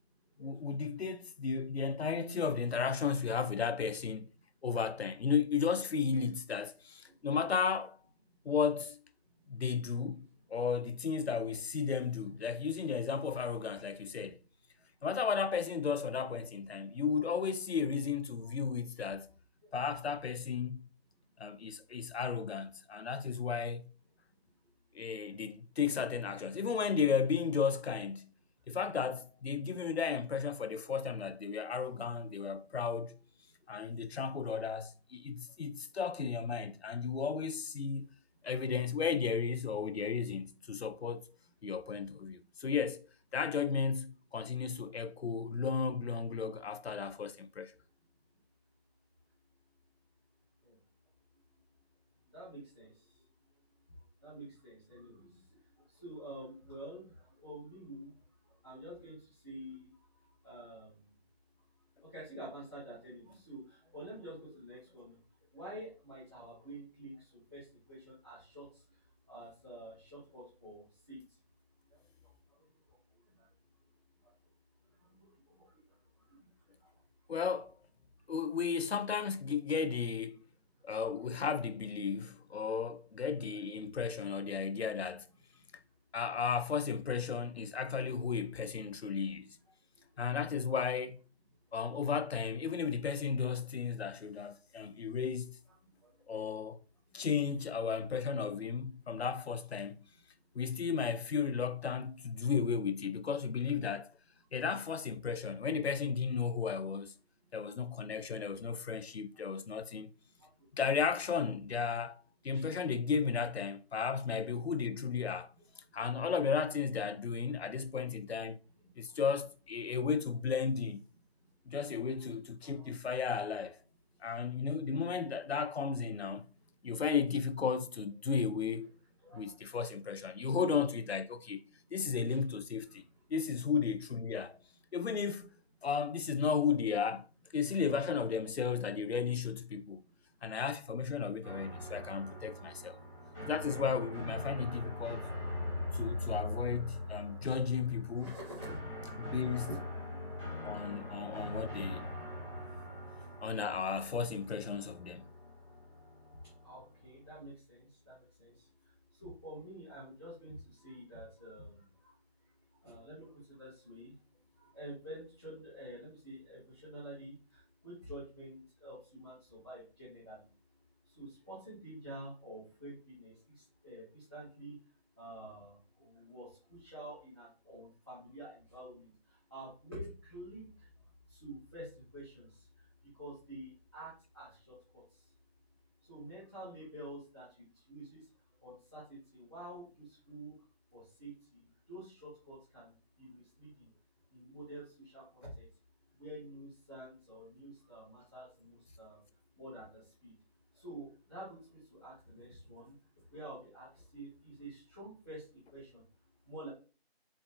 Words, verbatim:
will, will dictate the, the entirety of the interactions you have with that person over time. You know, you just feel it that no matter what they do or the things that we see them do, like using the example of arrogance, like you said, no matter what that person does for that point in time, you would always see a reason to view it that perhaps that person um, is is arrogant, and that is why eh, they take certain actions. Even when they were being just kind, the fact that they've given you that impression for the first time that they were arrogant, they were proud, and they trampled others, it- it's it's stuck in your mind, and you will always see evidence where there is or where there isn't to support your point of view. So yes, that judgment continues to echo long, long, long after that first impression. Yeah, that makes sense. That makes sense, anyways. So, um, well, for me, I'm just going to say, um, okay, I think I've answered that anyway. So, but let me just go to the next one. Why might our brain cling to first impression as short as uh, shortcut for safety? Well, w- we sometimes g- get the uh, we have the belief or get the impression or the idea that our, our first impression is actually who a person truly is, and that is why um, over time, even if the person does things that should have um, erased or changed our impression of him from that first time, we still might feel reluctant to do away with it because we believe that yeah, that first impression, when the person didn't know who I was, there was no connection, there was no friendship, there was nothing. The reaction, their the impression they gave me that time, perhaps might be who they truly are. And all of the other things they are doing at this point in time is just a, a way to blend in, just a way to to keep the fire alive. And you know, the moment that that comes in now, you find it difficult to do away with the first impression. You hold on to it like, okay, this is a link to safety. This is who they truly are. Even if um this is not who they are, it's still a version of themselves that they rarely show to people. And I have information of it already, so I can protect myself. That is why we we might find it difficult to to avoid um, judging people based on, on on what they on our our first impressions of them. Okay, that makes sense. That makes sense. So for me, I'm just going to say that. Um, uh, let me put it this way. Eventually, uh, let me say, evolutionarily, good judgment helps humans survive generally. So, spotting danger or friendliness is, uh, instantly uh, was crucial in an unfamiliar environment. Our brain cling to first impressions because they act as shortcuts. So mental labels that reduces uncertainty, while useful for safety, those shortcuts can be misleading in modern social context where nuisance or news uh, matters most uh, more than the speed. So that brings me to ask the next one, where I'll be asking: Is a strong first impression more like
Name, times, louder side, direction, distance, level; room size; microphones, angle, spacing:
voice 1, 0.4-4.3 4.6-8.0 8.4-9.0 9.5-14.4 15.0-19.3 19.7-20.8 21.4-23.9 24.9-28.3 28.7-33.2 33.7-38.1 38.4-41.3 41.6-43.1 43.3-47.7 77.3-77.7 78.3-80.4 80.8-85.3 86.1-89.6 90.2-91.2 91.7-95.6 96.3-96.8 97.1-100.0 100.5-104.1 104.5-107.1 107.5-110.1 110.7-115.5 115.9-118.6 119.0-121.1 121.7-123.8 124.2-126.5 126.8-128.9 129.3-131.6 131.9-133.0 133.3-134.6 134.9-135.6 135.8-137.3 137.5-140.0 140.4-143.0 143.5-145.3 145.9-148.4 149.2-149.7 150.6-152.1 153.4-155.3, left 6 dB, 75° left, 0.5 m, -34 dB
voice 2, 52.3-52.9 54.2-55.4 56.0-57.0 57.4-58.1 58.6-59.2 59.4-59.8 60.4-61.0 62.1-63.6 63.9-65.1 65.5-67.1 67.5-67.6 67.9-68.6 69.3-71.2 75.1-75.2 75.6-75.7 112.5-112.7 116.3-116.5 122.7-122.9 129.2-129.5 132.3-132.4 147.4-147.6 148.2-148.8 149.7-149.8 156.6-158.5 159.2-160.6 160.8-161.8 162.8-163.3 163.6-164.1 164.7-167.4 167.8-170.4 171.2-173.3 173.8-174.7 175.2-175.7 176.0-179.1 179.5-180.7 181.4-181.9 182.1-182.5 183.2-184.1 184.3-184.5 186.1-187.4 187.9-188.2 188.6-189.0 189.3-190.5 190.9-191.3 191.9-192.8 193.2-193.7 194.3-194.8 195.1-195.7 196.2-199.2 199.6-199.8 200.2-200.3 200.8-202.9 203.3-203.9 204.1-205.4 205.7-206.0 206.5-206.7, right 1 dB, 20° right, 1.0 m, -48 dB
sound 1, 141.4-157.4, left 2 dB, 10° left, 1.3 m, -41 dB
4.0 x 3.5 x 2.3 m
figure-of-eight pair, 175°, 32 cm